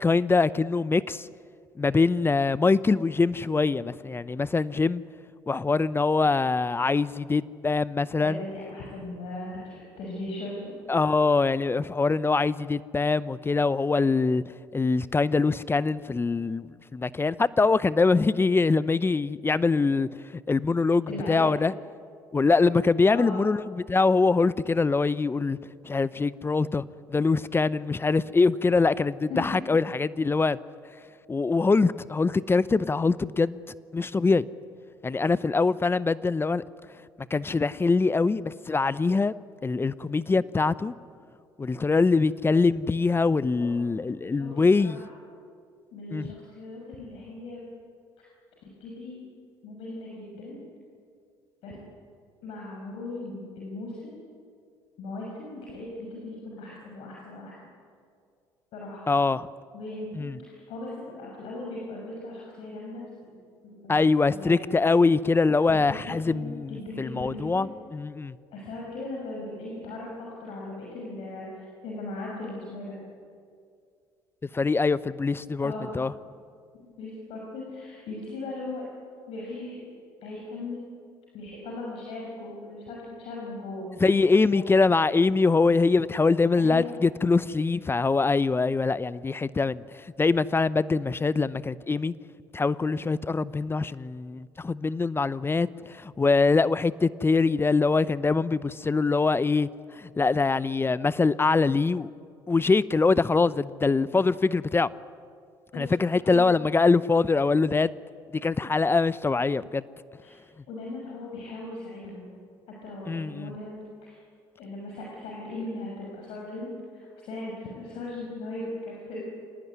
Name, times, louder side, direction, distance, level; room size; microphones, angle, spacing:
voice 1, 0.0-1.3 1.8-5.0 5.5-8.4 10.9-14.4 14.7-20.1 20.5-21.7 22.3-25.6 25.8-30.6 31.3-33.6 33.9-34.5 35.0-36.6 37.3-39.3 39.6-40.9 41.6-45.0 46.1-46.3 59.1-59.5 60.2-60.4 63.9-68.3 74.5-76.1 84.0-92.1 92.5-99.7 100.0-102.1 102.5-104.9 105.8-107.9 108.3-109.8 113.1-113.5, left 4 dB, 20° left, 0.7 m, -23 dB
voice 2, 8.2-10.7 21.1-21.5 23.1-23.4 29.3-29.6 44.4-45.0 45.9-47.6 48.2-48.3 48.6-49.2 49.6-50.6 51.6-51.7 52.4-54.1 55.0-57.5 58.7-59.1 59.7-63.0 63.6-64.0 64.3-64.7 65.7-67.6 68.5-73.0 75.6-76.1 77.0-78.9 79.3-79.8 80.2-80.8 81.3-84.6 86.6-87.0 105.7-105.9 106.2-106.5 110.2-110.3 110.7-112.3 112.8-114.2 114.6-119.2, left 2 dB, 65° left, 6.1 m, -38 dB
26.0 x 19.0 x 9.7 m
hypercardioid pair, 65°, 10 cm